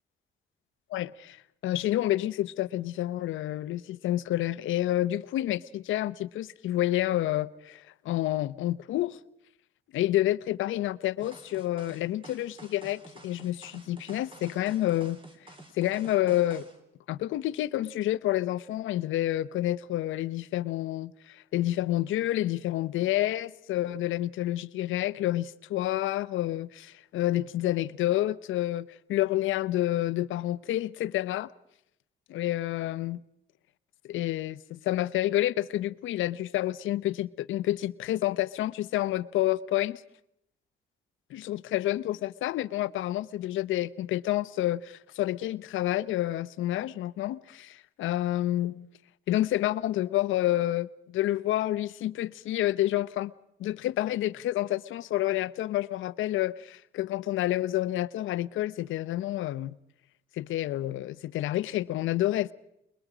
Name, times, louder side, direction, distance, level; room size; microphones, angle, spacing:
voice 1, 0.9-9.2 9.9-15.2 15.7-16.7 17.1-31.5 32.3-33.2 34.0-40.0 41.3-48.9 49.3-53.3 53.6-59.7 60.3-62.5, left 14 dB, 80° left, 0.8 m, -29 dB
sound 1, 11.2-16.8, right 1 dB, 25° right, 3.9 m, -50 dB
30.0 x 21.5 x 5.0 m
cardioid pair, 90°, 20 cm